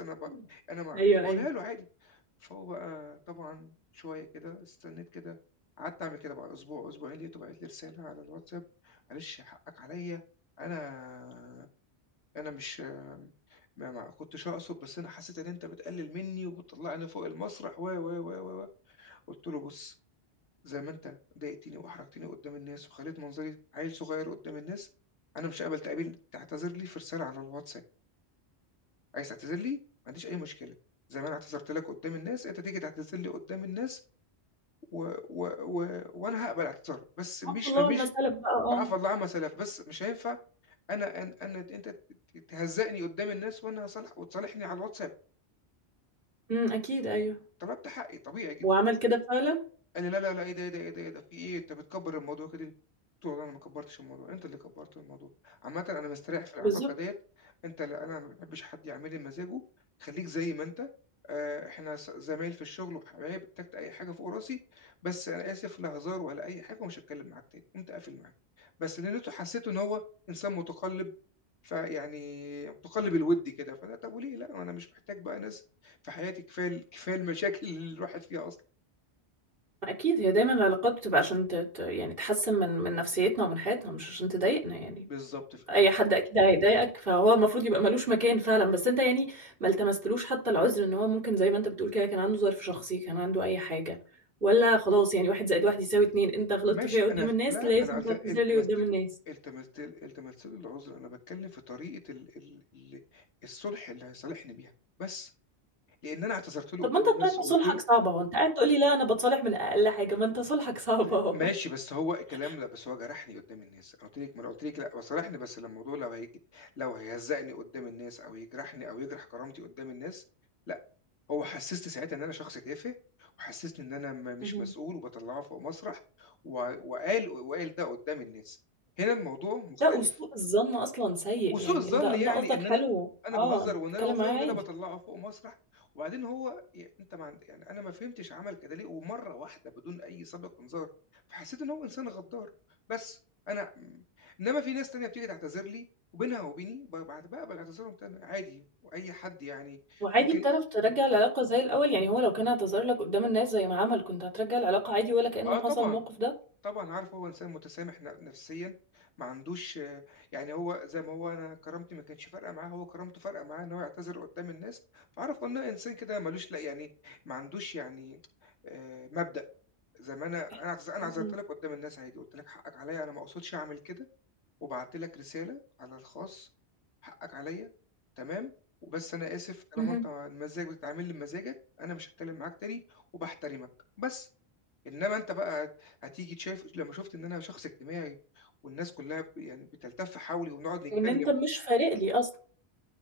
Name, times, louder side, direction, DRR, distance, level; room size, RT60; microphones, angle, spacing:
voice 1, 0.0-2.2 2.5-5.4 5.8-10.2 10.6-11.7 12.3-18.7 19.0-19.9 20.6-24.9 25.3-27.8 29.1-29.8 30.1-30.7 31.1-34.0 34.9-38.1 38.7-40.4 40.9-41.9 42.5-45.1 47.6-48.7 49.9-52.7 53.2-57.1 57.4-59.6 60.0-60.9 61.2-67.4 67.7-68.3 68.6-70.0 70.3-71.1 71.6-78.6 85.1-85.8 96.7-98.9 99.3-104.7 105.0-105.3 106.0-107.8 111.3-120.2 120.7-120.8 121.3-122.9 123.2-128.6 129.0-130.1 131.5-132.8 133.2-139.6 139.8-140.9 141.3-142.5 142.9-143.2 143.5-145.9 146.1-148.6 148.9-150.0 150.3-150.5 155.4-156.0 156.6-169.4 170.0-174.1 174.6-176.5 177.0-177.7 178.2-178.5 178.9-183.7 184.0-184.3 184.8-191.3, left 4 dB, 90° left, 4 dB, 1.7 m, -38 dB
voice 2, 0.9-1.4 37.7-38.9 46.5-47.4 48.6-49.6 56.6-56.9 79.9-85.1 85.7-94.0 94.4-99.1 106.8-111.3 124.4-124.7 129.8-132.4 132.7-133.1 133.3-133.7 134.0-134.6 150.0-156.3 171.2-171.3 179.8-180.0 190.9-192.4, right 1 dB, 60° right, -3 dB, 3.5 m, -27 dB
11.0 x 5.1 x 3.2 m, 0.39 s
omnidirectional pair, 1.1 m